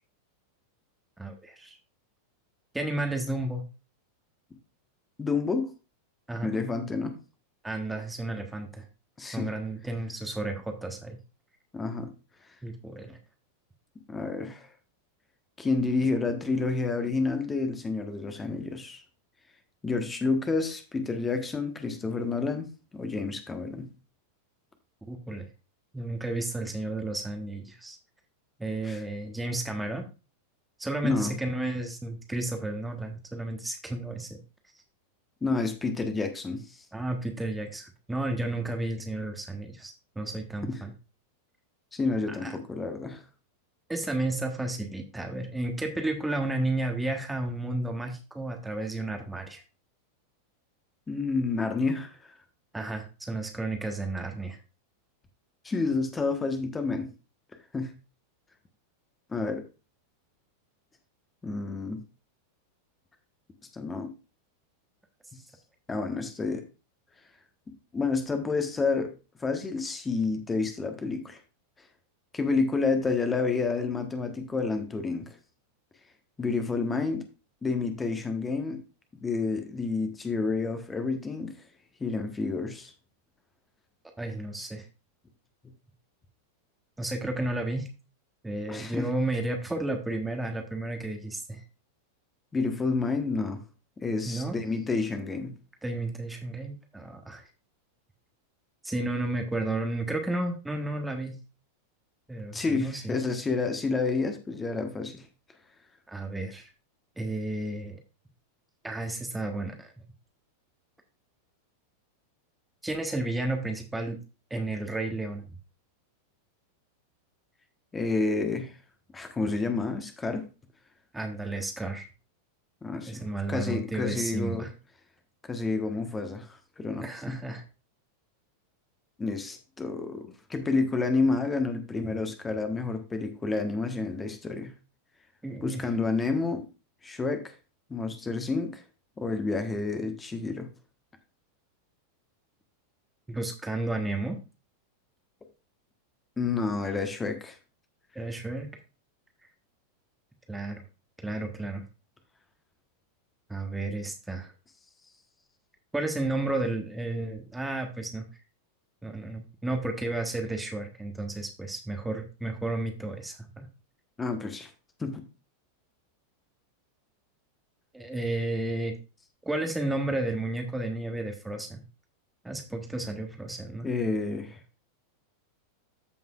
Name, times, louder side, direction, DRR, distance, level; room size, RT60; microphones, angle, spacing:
voice 1, 1.2-1.8 2.7-3.6 6.3-6.5 7.6-8.8 9.3-11.2 12.6-13.2 25.1-25.5 25.9-28.0 28.6-30.0 30.8-34.4 36.9-40.9 42.3-42.6 43.9-49.6 52.7-54.6 84.2-84.8 87.0-87.9 88.4-91.6 94.3-94.5 95.8-97.5 98.8-101.4 102.3-103.2 106.1-106.7 107.2-108.0 108.8-109.9 112.8-114.2 114.5-115.4 121.1-122.1 123.1-124.7 127.0-127.6 135.4-135.8 143.3-144.4 148.1-148.7 150.5-150.8 151.2-151.8 153.5-154.5 155.9-158.3 159.0-163.7 167.9-169.0 169.4-171.8 172.4-173.9, right 2 dB, 5° right, 4 dB, 1.2 m, -32 dB
voice 2, 5.2-5.7 6.4-7.2 9.2-9.5 11.7-12.1 14.1-14.7 15.6-19.0 19.8-22.7 22.9-23.9 28.8-29.0 31.0-31.3 35.4-36.8 40.7-40.8 41.9-43.2 51.1-52.3 55.6-57.1 57.7-57.9 59.3-59.6 61.4-62.0 63.7-64.1 65.9-66.7 67.9-69.1 69.4-71.4 72.3-75.3 76.4-77.3 77.6-78.8 79.2-81.5 82.0-82.9 88.7-89.1 92.5-93.6 94.0-95.5 102.5-105.2 117.9-118.8 119.1-120.4 122.8-124.7 125.5-127.4 129.2-134.7 135.6-136.6 137.0-137.5 137.9-138.8 139.2-140.7 146.4-147.6 164.2-164.7 165.0-165.2 173.8-174.6, left 3 dB, 15° left, 6 dB, 1.2 m, -29 dB
14.0 x 5.5 x 2.4 m, 0.30 s
figure-of-eight pair, 90°, 0 cm